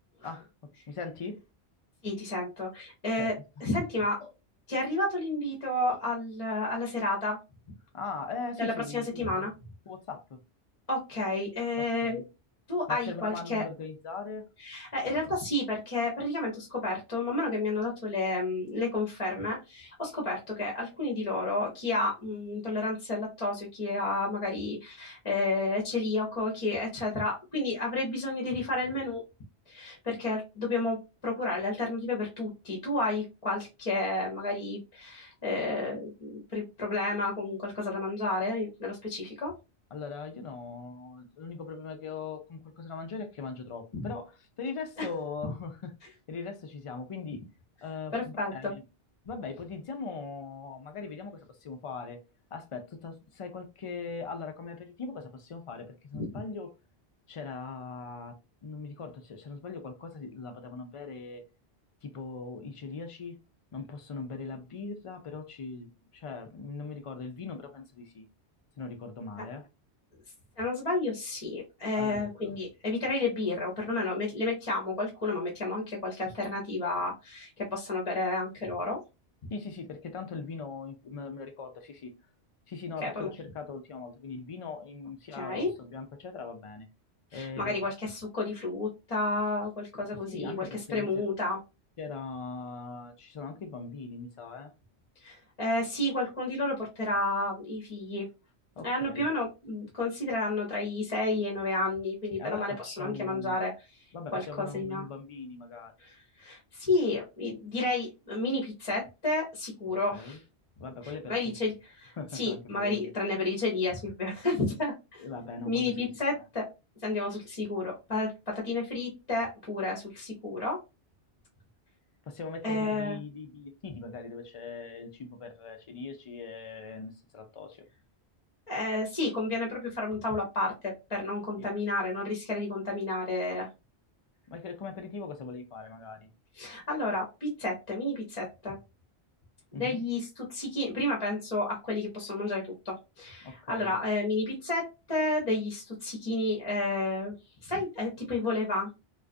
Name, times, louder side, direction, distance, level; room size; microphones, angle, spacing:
voice 1, 0.9-1.4 3.2-3.3 4.2-4.3 5.9-6.0 7.9-9.5 9.9-10.4 11.8-12.3 12.9-14.4 39.9-44.3 44.6-47.4 47.8-48.8 49.2-52.2 52.5-56.7 57.3-58.3 58.6-61.4 62.0-63.4 63.7-68.3 68.8-69.7 71.9-72.3 79.5-82.1 82.7-86.9 87.3-87.8 90.3-91.2 92.0-94.7 98.8-99.3 102.4-103.6 104.1-105.9 110.1-110.4 110.8-111.5 112.2-113.1 115.2-116.4 122.3-127.9 131.6-131.7 134.5-136.3 139.7-140.0 143.4-143.9, left 4 dB, 55° left, 0.3 m, -40 dB
voice 2, 2.0-3.3 3.6-4.2 4.7-7.4 8.6-9.5 10.9-12.2 12.7-13.6 14.6-29.2 29.7-39.5 43.9-44.1 48.1-48.7 56.1-56.3 70.6-79.0 83.0-83.3 85.4-85.7 87.3-91.6 95.2-98.3 98.8-104.0 104.3-105.0 106.0-110.4 111.0-115.2 115.6-116.6 117.0-120.8 122.6-123.2 128.7-133.7 136.5-138.8 139.7-144.8 145.1-147.3 147.6-149.0, left 2 dB, 35° left, 0.7 m, -31 dB
2.3 x 2.3 x 2.5 m
omnidirectional pair, 1.1 m